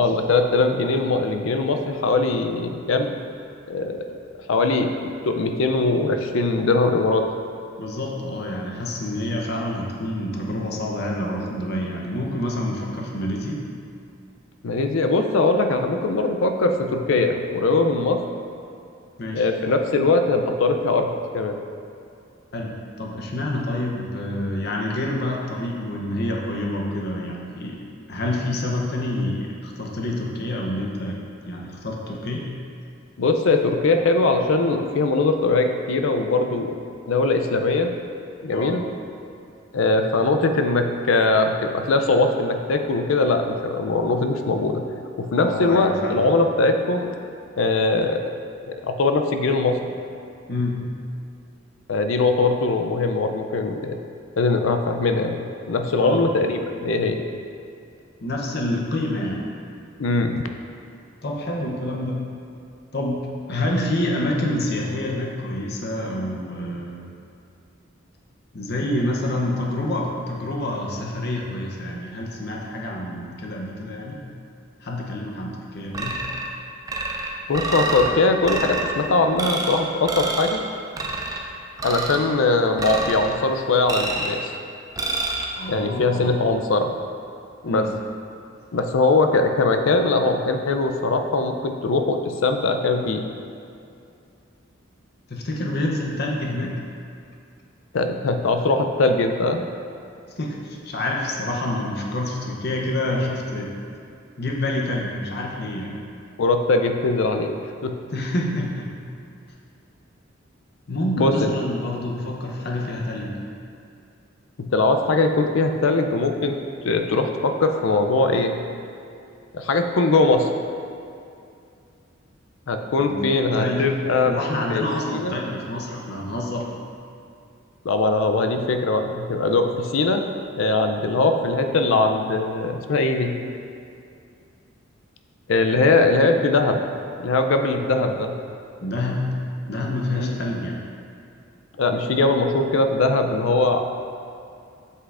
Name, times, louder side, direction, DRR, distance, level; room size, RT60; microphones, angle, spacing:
voice 1, 0.0-3.2 3.7-4.2 4.5-4.9 5.2-7.2 14.6-18.2 19.3-21.5 33.2-36.8 37.1-37.9 38.4-38.8 39.7-44.8 45.2-47.1 47.6-48.2 48.8-49.9 51.9-54.0 54.4-57.2 60.0-60.3 77.5-80.6 81.8-84.5 85.7-86.9 87.6-87.8 88.7-93.2 97.9-99.6 106.4-107.5 107.8-107.9 111.2-111.5 114.6-116.6 116.8-118.6 119.5-120.5 122.7-124.4 124.7-125.4 127.8-130.3 130.6-133.3 135.5-136.8 137.2-138.3 140.2-140.4 141.8-143.8, left 3 dB, 85° left, 6 dB, 0.5 m, -21 dB
voice 2, 7.8-13.6 19.2-19.5 22.5-22.7 23.0-27.8 28.1-31.2 31.5-32.5 38.5-38.8 45.4-46.2 50.5-50.8 56.0-56.2 58.2-59.4 61.2-62.2 62.9-63.2 63.5-67.0 68.5-74.2 74.8-76.2 85.6-86.4 87.7-87.9 95.3-96.8 100.4-103.7 104.4-106.0 108.1-108.9 110.9-113.3 123.0-123.8 124.3-126.7 138.8-139.3 139.7-140.8, left 1 dB, 55° left, -1 dB, 0.8 m, -27 dB
sound 1, 75.9-76.5 76.9-78.1 78.4-78.9 79.4-79.8 80.1-80.6 81.0-81.4 81.8-82.2 82.8-83.4 83.9-84.4 85.0-85.4, right 2 dB, 20° right, 0.4 m, -27 dB
8.0 x 5.6 x 2.5 m, 2.5 s
head